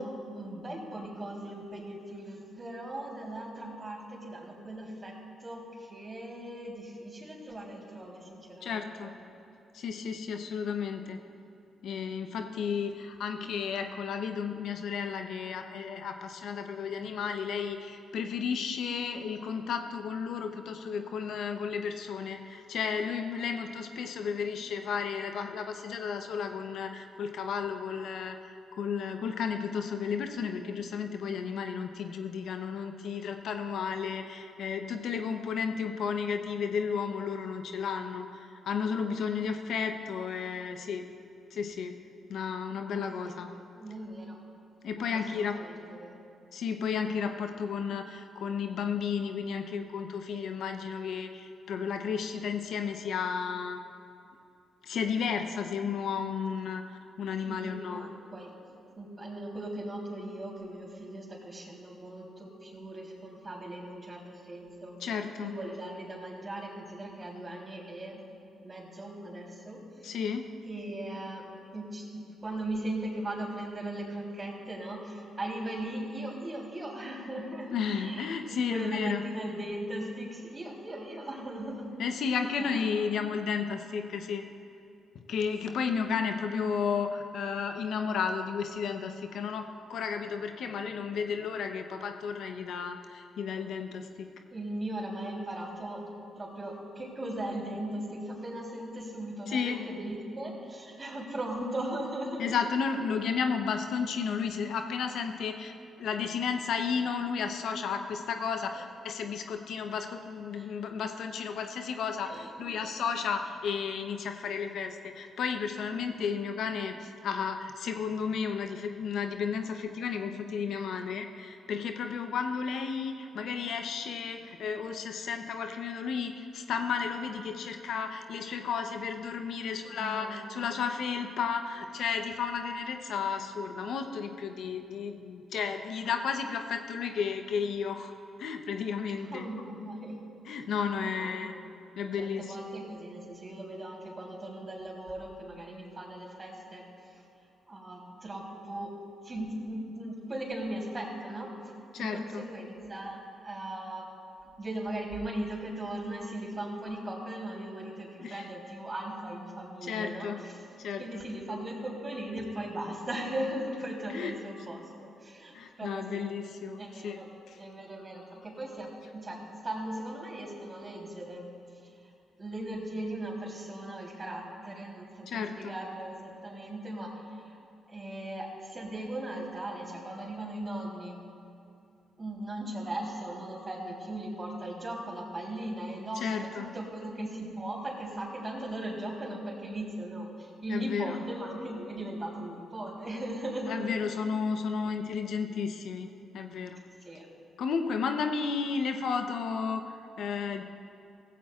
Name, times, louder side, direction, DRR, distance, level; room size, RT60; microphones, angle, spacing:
voice 1, 0.0-9.1 42.9-43.3 43.8-44.4 45.0-46.1 57.4-64.9 65.4-68.2 68.6-70.1 70.7-71.5 71.7-81.9 82.2-82.3 82.6-83.0 94.5-96.0 96.4-102.7 108.7-108.8 110.5-110.7 112.3-112.7 115.9-116.3 129.8-130.7 139.3-140.2 141.0-141.5 142.2-146.8 147.7-148.9 149.2-154.1 154.6-160.6 161.0-167.3 167.5-171.5 172.4-177.5 177.9-181.2 182.2-193.9 197.0-197.3, right 1 dB, 35° right, -1 dB, 3.5 m, -38 dB
voice 2, 8.6-9.1 9.7-11.2 11.8-41.1 41.5-42.0 42.3-43.5 44.8-45.6 46.5-53.8 54.8-56.8 57.2-58.0 65.0-65.5 70.0-70.5 77.7-79.2 82.0-84.4 85.1-94.3 99.5-99.8 102.4-138.1 138.4-139.5 140.5-141.5 142.0-142.4 151.9-152.4 158.2-158.5 159.8-160.4 160.8-161.0 164.1-164.3 165.5-167.2 175.3-175.7 186.2-186.7 190.7-191.2 193.7-196.1 196.3-196.8 197.6-200.6, left 6 dB, 70° left, 6 dB, 0.8 m, -33 dB
16.5 x 15.5 x 2.4 m, 2.5 s
hypercardioid pair, 50°, 0 cm